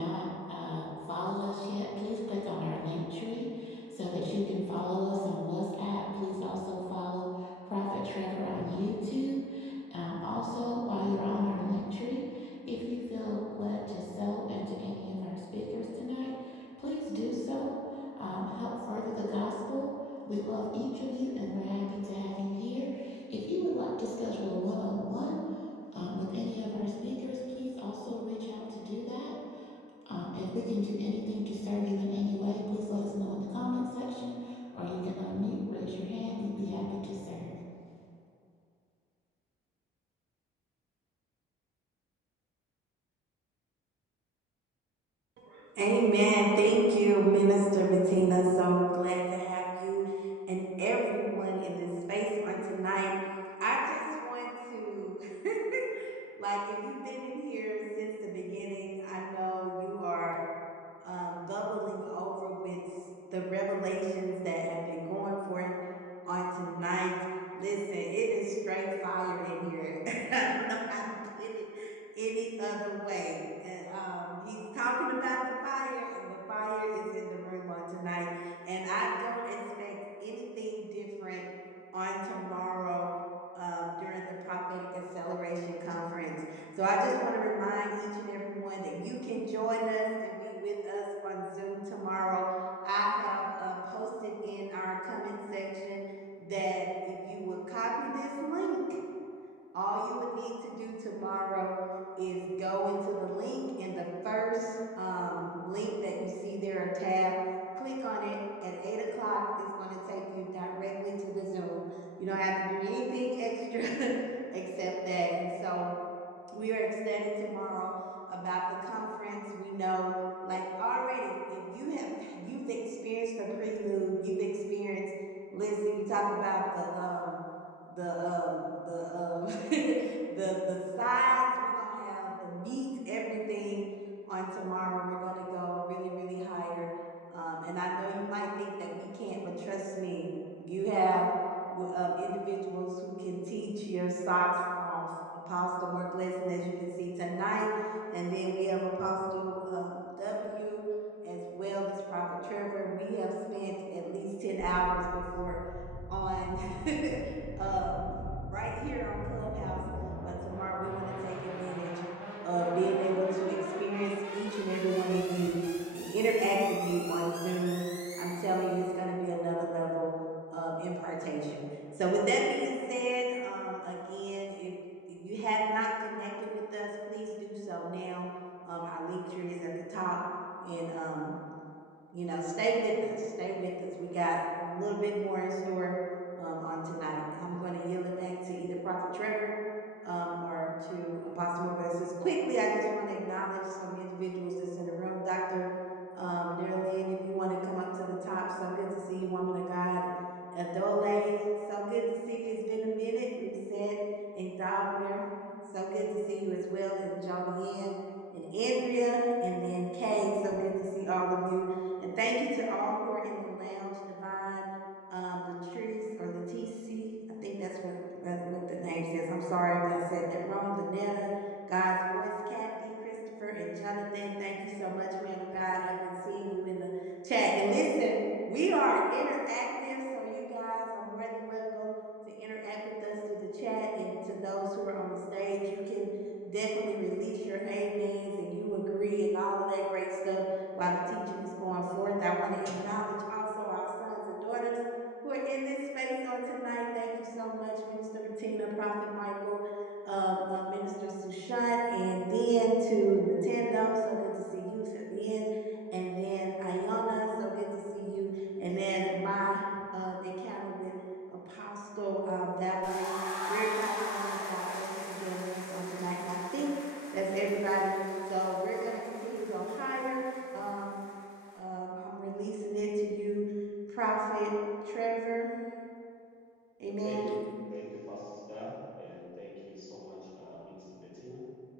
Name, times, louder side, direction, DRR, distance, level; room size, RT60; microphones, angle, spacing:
voice 1, 0.0-29.7 30.1-37.6, left 1 dB, 35° left, -5 dB, 0.6 m, -35 dB
voice 2, 45.4-50.0 50.5-53.1 53.6-60.5 61.0-62.8 63.3-65.7 66.3-67.1 67.5-80.0 80.2-81.5 81.9-83.1 83.5-92.5 92.8-96.0 96.4-99.0 99.7-101.8 102.2-107.3 107.8-111.8 112.2-114.1 114.5-115.9 116.5-117.9 118.3-120.1 120.4-125.1 125.5-127.4 127.9-133.8 134.3-136.9 137.3-141.3 141.7-147.7 148.1-150.8 151.2-155.6 156.1-158.1 158.5-159.8 160.2-161.9 162.4-165.6 165.9-167.8 168.2-170.1 170.5-171.6 172.0-174.7 175.1-178.3 178.6-180.2 180.6-181.4 182.1-185.9 186.3-189.5 190.0-195.7 196.1-200.1 200.5-201.4 201.7-204.0 204.4-205.2 205.7-207.9 208.3-214.7 215.1-217.1 217.4-221.3 221.7-228.1 228.5-231.9 232.3-236.1 236.4-240.4 240.8-244.8 245.2-249.7 250.1-259.6 259.9-260.9 261.5-263.1 263.5-267.9 268.3-271.0 271.5-273.4 273.9-274.5 274.9-275.5 276.8-277.3, right 2 dB, 60° right, -2 dB, 0.5 m, -33 dB
sound 1, 154.6-169.0, equal, 10° right, 1.1 m, -42 dB
sound 2, 262.8-271.6, left 1 dB, 85° left, 0.8 m, -41 dB
voice 3, 277.0-277.4 277.7-281.4, left 1 dB, 5° left, -9 dB, 1.3 m, -44 dB
2.9 x 2.3 x 3.9 m, 2.5 s
cardioid pair, 90°, 20 cm